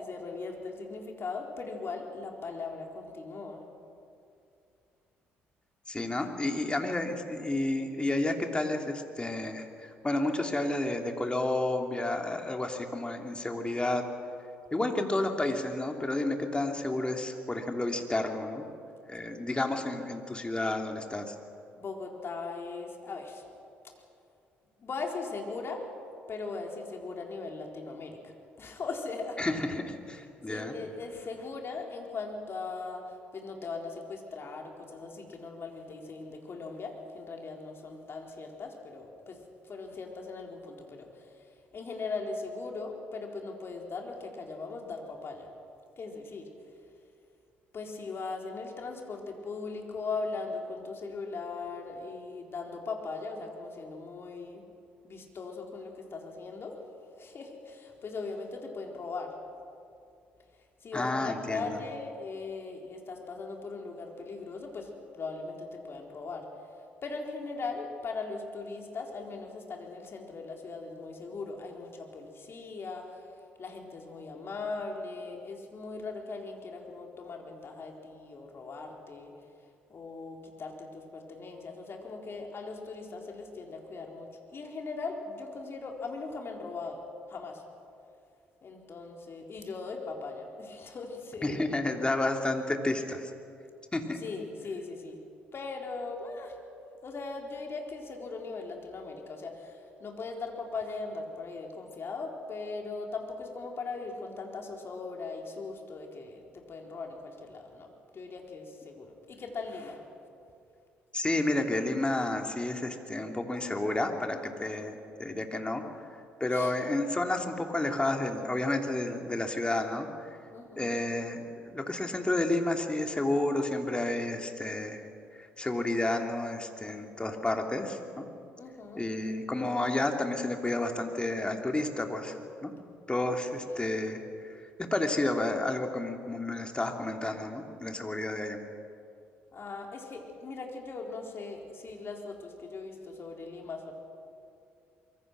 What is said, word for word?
Se revierte el significado, pero igual la palabra continúa. Sí, ¿no? Y, y amiga, y, y allá qué tal es este, bueno, mucho se habla de, de Colombia, algo así como inseguridad, igual que en todos los países, ¿no? Pero dime, ¿qué tan seguro es, por ejemplo, visitarlo, ¿no? Eh, digamos en, en tu ciudad donde estás. Bogotá es, a ver, voy a decir segura, pero voy a decir segura a nivel Latinoamérica. O sea, yeah. es, es segura en cuanto a, pues no te van a secuestrar o cosas así que normalmente dicen de Colombia, que en realidad no son tan ciertas, pero pues fueron ciertas en algún punto, pero en general es seguro, pero pues no puedes dar lo que acá llamamos dar papaya. Es decir, pues si vas en el transporte público hablando con tu celular y dando papaya, o sea, como siendo muy vistoso con lo que estás haciendo, pues obviamente te pueden robar. Si vas ah, a la calle eh, y estás pasando por un lugar peligroso, pues probablemente te puedan robar. Pero en general, para los turistas, al menos estar en el centro de la ciudad es muy seguro. Hay mucha policía, la gente es muy amable, es muy raro que alguien quiera como tomar ventaja de ti o robarte o quitarte tus pertenencias, o sea, como que a los turistas se les tiende a cuidar mucho. Y en general, yo considero, a mí nunca me han robado, jamás. Entonces, y yo doy papaya, entonces... Da bastante pistas. Sí, sí, sí, sí, pero, o sea, yo diría que seguro a nivel Latinoamérica, o sea, no puedes dar papaya y andar por ahí de confiado, pero tampoco es como para vivir con tanta zozobra y susto de que te pueden robar en cualquier lado, no, yo diría que es seguro. ¿Y qué tal Lima? Sí, mira que Lima sí es este, un poco insegura, para que te, te diría que no. Pero en zonas un poco alejadas, de, obviamente, de, de la ciudad, ¿no? Eh, lo que es el centro de Lima sí es seguro, siempre hay este, seguridad, ¿no? Este, en todas partes, ¿no? Y como allá también se le cuida bastante al turista, pues, ¿no? Todos, este, es parecido a algo como, como me estabas comentando, ¿no? La inseguridad de allá. Ah, es que, mira que yo no sé si las fotos que yo he visto sobre Lima son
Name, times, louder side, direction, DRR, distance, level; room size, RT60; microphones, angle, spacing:
voice 1, 0.0-3.6 21.8-23.5 23.8-23.9 24.8-25.8 26.3-29.4 30.5-45.5 46.0-46.5 47.7-54.6 55.0-56.8 57.2-59.3 60.8-66.5 67.0-73.3 73.6-79.3 79.9-87.0 87.3-87.6 88.6-91.6 94.2-95.2 95.5-96.6 97.0-110.0 110.4-110.5 116.5-116.7 120.5-121.0 128.6-129.1 133.6-133.9 139.5-143.9, left 4 dB, 45° left, 1 dB, 4.2 m, -39 dB
voice 2, 5.9-14.0 14.7-18.7 19.1-21.3 29.4-30.8 60.9-61.8 91.4-93.3 93.9-94.2 111.1-115.8 116.4-120.1 120.8-125.1 125.3-128.3 129.0-132.4 132.6-132.7 133.1-138.6, left 2 dB, 15° left, 3 dB, 3.0 m, -31 dB
25.5 x 23.0 x 6.3 m, 2.5 s
hypercardioid pair, 50°, 6 cm